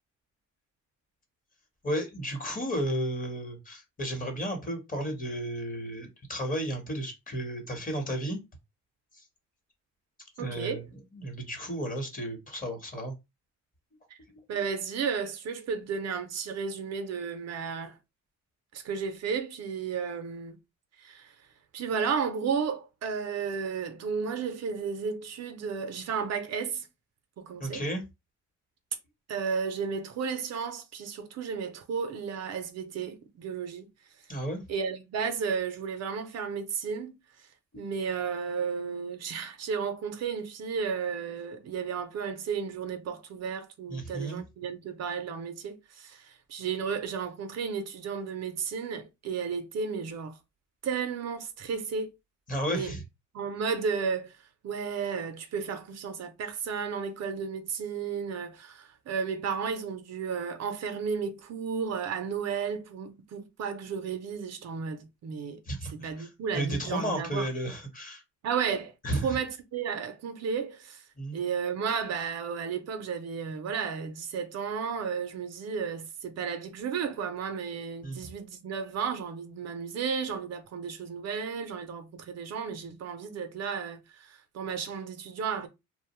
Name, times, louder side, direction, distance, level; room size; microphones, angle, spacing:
voice 1, 1.8-8.4 9.2-9.3 10.4-10.8 11.1-13.1 27.6-28.0 34.3-34.6 37.7-37.8 43.9-44.4 52.5-53.0 65.7-68.2 69.0-69.4 71.2-71.4 78.0-78.2, right 1 dB, 30° left, 1.0 m, -33 dB
voice 2, 10.4-10.9 14.1-14.2 14.5-18.0 18.7-20.6 21.0-21.4 21.7-26.9 27.4-27.8 29.3-33.9 34.7-37.2 37.8-50.4 50.8-52.1 52.7-52.9 53.3-54.4 54.6-65.6 65.9-67.5 68.4-68.9 69.2-71.0 71.3-85.7, right 6 dB, 60° right, 0.5 m, -33 dB
2.5 x 2.0 x 3.0 m
cardioid pair, 90°, 30 cm